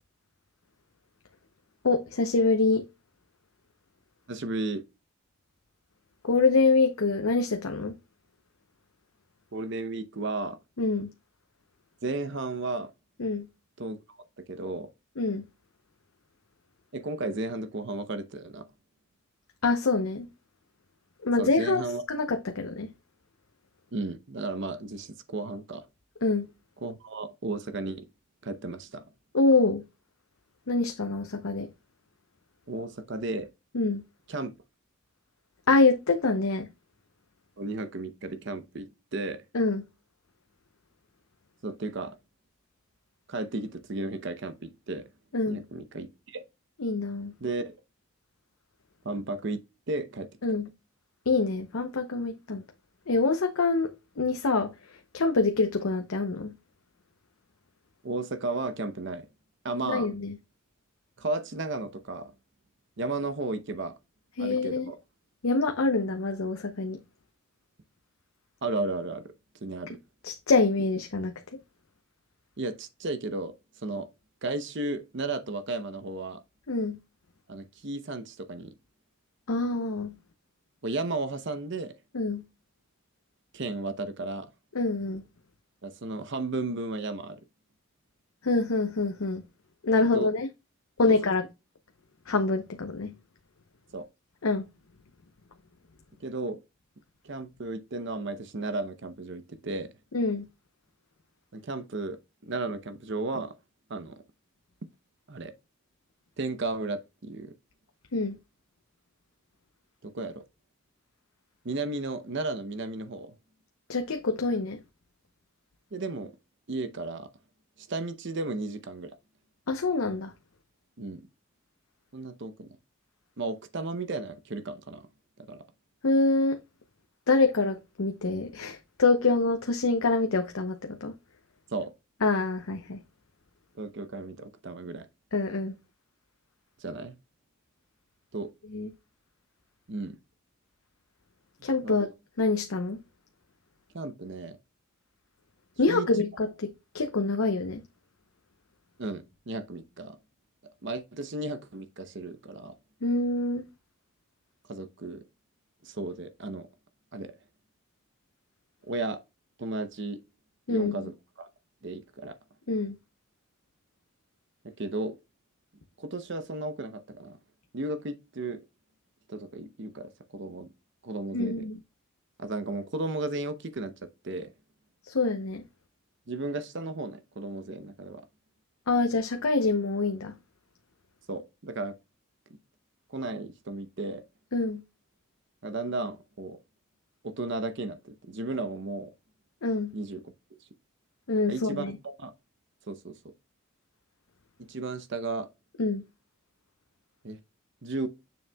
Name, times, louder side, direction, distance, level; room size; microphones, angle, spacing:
voice 1, 1.8-2.9 6.2-7.9 10.8-11.1 13.2-13.5 15.2-15.4 19.6-20.3 21.2-21.8 22.1-22.9 26.2-26.5 29.3-29.8 30.7-31.7 33.7-34.0 35.7-36.7 39.5-39.8 45.3-45.6 46.8-47.3 50.4-50.7 51.3-52.6 53.1-54.7 55.1-56.5 59.9-60.3 64.4-64.9 65.4-67.0 70.2-71.3 76.7-77.0 79.5-80.1 82.1-82.4 84.7-85.2 88.4-89.4 89.8-90.5 91.0-91.5 92.3-93.1 94.4-94.6 100.1-100.5 108.1-108.3 113.9-114.8 119.7-120.3 126.0-126.6 127.3-131.1 132.2-133.0 135.3-135.7 138.7-138.9 141.6-142.1 142.4-143.0 145.8-147.8 153.0-153.7 160.7-161.0 162.7-162.9 171.3-171.8 175.1-175.6 178.9-180.3 184.5-184.8 189.6-189.9 191.3-191.9 195.8-196.0, left 3 dB, 80° left, 0.8 m, -25 dB
voice 2, 4.3-4.8 9.5-10.6 12.0-12.9 13.8-14.2 14.5-14.9 16.9-18.7 21.4-22.0 23.9-25.9 26.8-28.1 28.4-29.0 32.7-33.5 34.3-34.5 37.6-39.4 41.6-42.2 43.3-45.0 45.5-46.4 47.4-47.8 49.0-50.3 58.0-59.3 59.6-60.1 61.2-62.3 63.0-63.9 64.4-65.0 68.6-69.3 69.6-70.0 72.6-74.1 74.4-76.4 77.5-78.7 80.8-81.9 83.5-84.5 85.8-87.4 90.1-90.3 91.1-91.2 93.9-94.1 96.2-96.6 97.2-99.9 101.5-103.5 103.9-104.2 105.3-105.5 106.4-107.5 110.0-110.4 111.6-113.3 115.9-116.3 116.7-117.3 117.8-119.1 121.0-121.2 122.1-122.7 123.4-125.1 125.5-125.6 131.7-131.9 133.8-135.1 136.8-137.1 138.3-138.5 139.9-140.2 141.8-142.0 143.9-144.6 145.9-146.1 149.0-150.2 150.8-152.7 154.7-155.2 155.8-156.7 157.1-157.3 158.8-159.2 159.6-160.2 160.7-161.5 161.8-162.3 164.6-165.2 166.0-167.4 167.7-168.6 169.3-170.7 171.0-171.7 172.4-173.9 174.2-174.5 176.3-178.2 181.3-181.9 183.1-184.2 185.6-186.6 187.2-189.1 189.9-190.2 191.5-192.3 192.9-193.1 194.6-195.5 197.2-197.4 197.8-198.1, right 2 dB, 55° right, 0.7 m, -34 dB
7.1 x 6.1 x 2.3 m
head